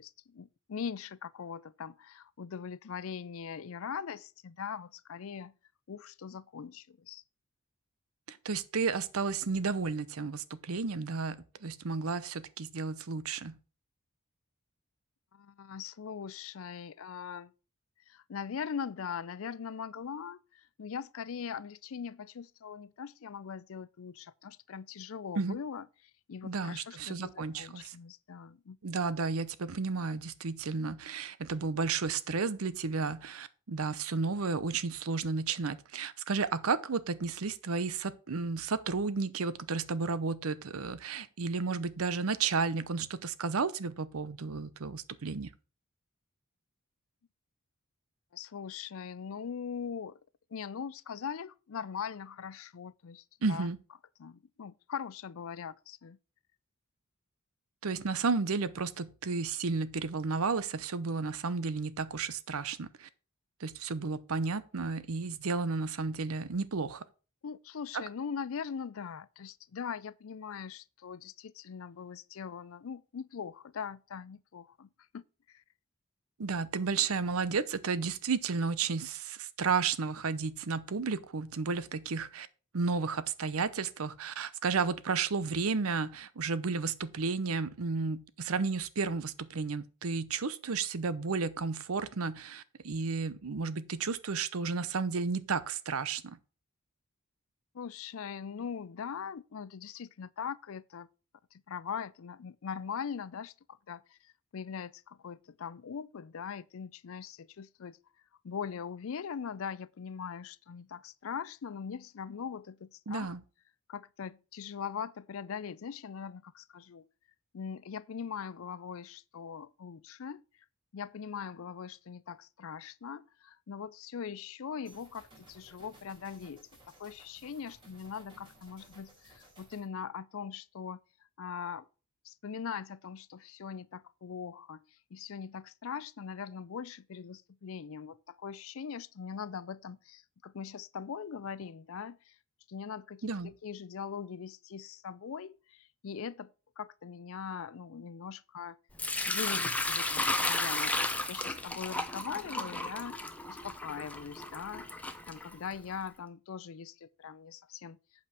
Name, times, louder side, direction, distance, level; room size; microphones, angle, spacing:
voice 1, 0.0-5.5 5.9-7.2 15.3-17.5 18.1-25.9 26.3-28.8 48.3-50.2 50.5-53.7 54.2-56.2 67.4-75.6 97.7-101.1 101.5-108.0 108.4-113.3 113.9-117.1 117.5-120.4 120.9-126.7 127.0-131.0 131.4-131.9 132.2-134.8 135.1-142.4 142.7-148.8 149.3-153.1 153.5-154.9 155.3-158.0, left 7 dB, 65° left, 0.4 m, -41 dB
voice 2, 8.3-13.6 25.4-25.6 26.4-28.0 28.8-45.5 53.4-53.8 57.8-63.1 63.6-67.0 76.4-82.5 82.7-96.4 113.1-113.4 143.2-143.5, right 4 dB, 75° right, 0.7 m, -32 dB
sound 1, 124.8-129.9, right 1 dB, 25° right, 4.8 m, -59 dB
Sink (filling or washing) / Liquid, 149.0-155.9, left 2 dB, 5° left, 0.7 m, -33 dB
8.5 x 5.1 x 5.7 m
head